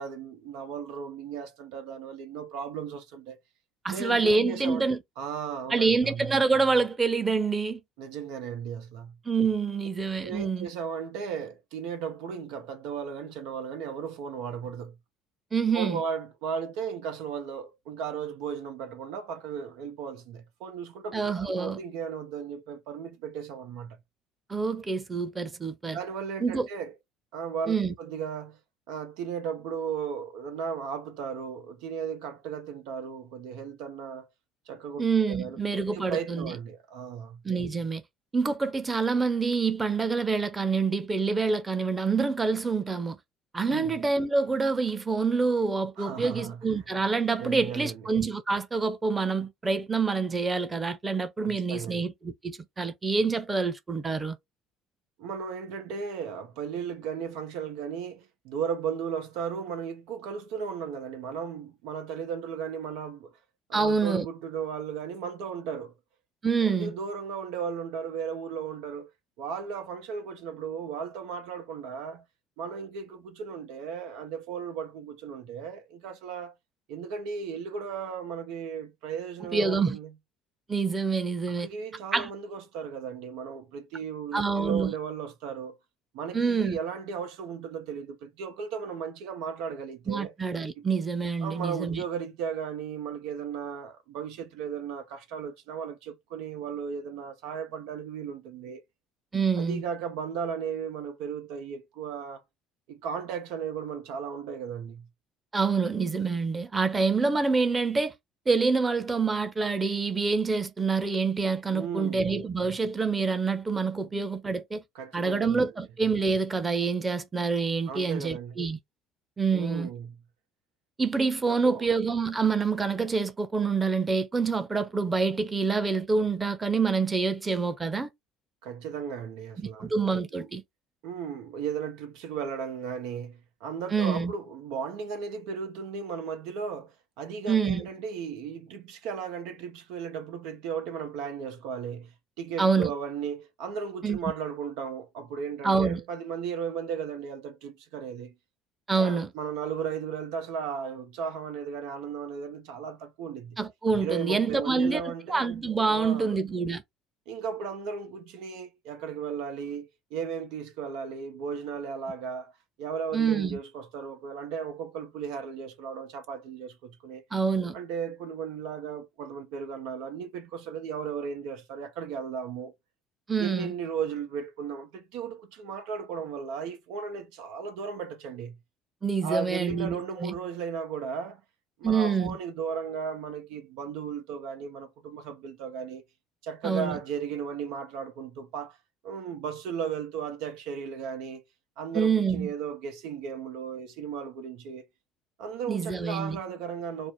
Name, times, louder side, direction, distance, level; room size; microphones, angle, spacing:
voice 1, 0.0-3.4 3.9-4.9 5.2-6.4 8.0-9.2 10.2-14.9 15.7-24.0 25.9-26.9 27.3-28.6 28.9-34.3 34.7-35.6 35.9-37.4 43.7-43.9 46.0-46.6 47.4-48.0 51.4-52.1 55.2-63.3 63.7-65.9 66.7-69.1 69.4-72.2 72.6-76.5 76.9-80.1 81.5-85.8 86.1-90.3 90.8-90.9 91.4-98.8 99.6-102.4 102.9-105.1 111.7-112.4 114.0-114.1 114.9-115.7 117.9-118.6 119.5-120.1 121.4-121.8 128.6-129.9 130.3-130.5 131.0-148.3 148.9-153.6 154.0-155.6 155.9-156.3 157.3-162.5 162.8-167.2 167.7-172.7 173.4-178.6 179.2-181.4 181.8-186.0 186.4-188.8 189.0-191.4 191.8-194.9 195.4-197.1, right 7 dB, 80° right, 0.8 m, -35 dB
voice 2, 3.8-5.0 5.7-7.8 9.2-10.7 15.5-16.0 21.1-21.8 24.5-26.0 26.4-26.7 27.7-27.9 35.0-36.5 37.4-38.0 38.3-43.2 43.5-54.4 63.7-64.3 66.4-66.9 79.5-80.0 80.7-81.7 82.1-82.3 84.3-84.9 86.3-86.8 90.1-92.0 99.3-99.8 105.5-108.1 108.5-114.8 115.1-118.8 119.4-119.9 121.0-128.1 129.6-130.6 133.9-134.3 137.5-137.8 142.6-142.9 144.0-144.2 145.6-146.0 148.9-149.3 153.6-156.8 163.1-163.6 167.3-167.8 173.3-173.7 179.0-180.4 181.8-182.4 186.6-187.0 191.9-192.5 195.7-196.4, right 4 dB, 25° right, 0.9 m, -26 dB
4.5 x 2.1 x 4.5 m
supercardioid pair, 90°, 0 cm